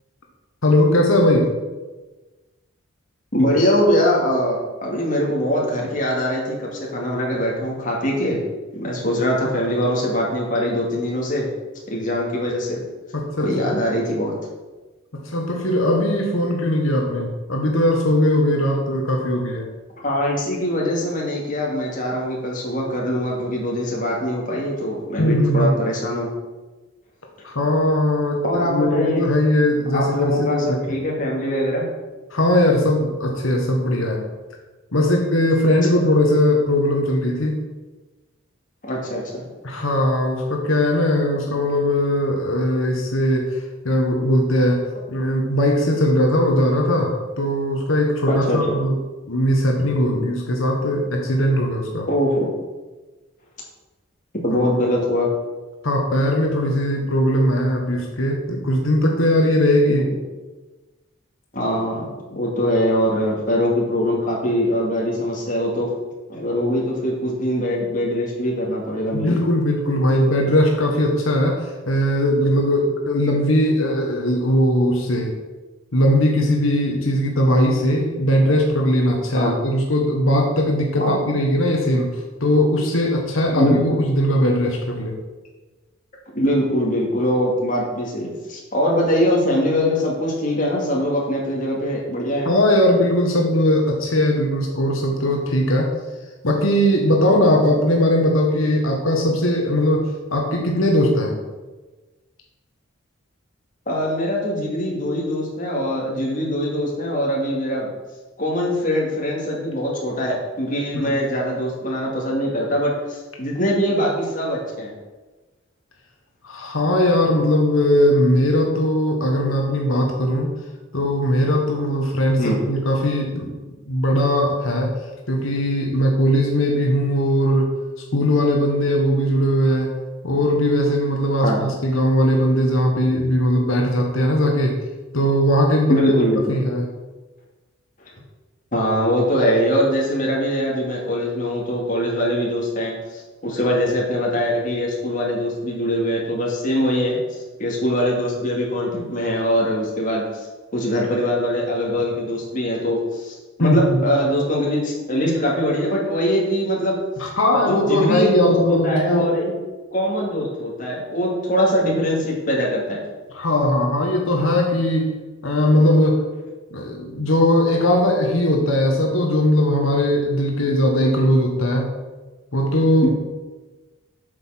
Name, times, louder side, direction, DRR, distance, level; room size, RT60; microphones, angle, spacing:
voice 1, 0.6-1.5 9.1-9.2 13.1-13.7 15.1-19.7 25.2-25.8 27.4-30.8 32.3-34.2 34.9-37.6 39.6-44.8 45.1-49.0 49.3-52.1 54.5-55.0 55.8-60.0 69.1-75.4 75.9-82.1 82.4-85.2 92.4-95.9 96.4-101.3 116.4-120.5 120.9-123.5 123.9-124.9 125.3-127.7 128.1-129.9 130.2-134.8 135.1-136.1 136.5-136.8 153.6-154.0 157.2-159.3 163.3-165.1 165.4-166.2 166.7-171.9 172.5-173.1, left 1 dB, 85° left, 1 dB, 1.5 m, -19 dB
voice 2, 3.3-8.4 8.7-11.5 11.9-12.8 13.4-14.3 20.0-26.3 28.4-29.3 29.9-31.8 38.8-39.5 48.3-48.7 52.1-52.5 54.4-55.3 61.5-62.1 62.4-65.9 66.3-69.4 79.3-79.6 81.0-81.2 83.5-84.0 86.3-92.5 103.9-107.9 108.4-114.9 122.4-122.6 131.4-131.6 135.9-136.6 138.7-150.5 150.7-157.0 157.6-159.5 159.9-163.0 173.0-173.1, equal, 40° left, -3 dB, 2.5 m, -22 dB
8.0 x 6.7 x 5.9 m, 1.2 s
head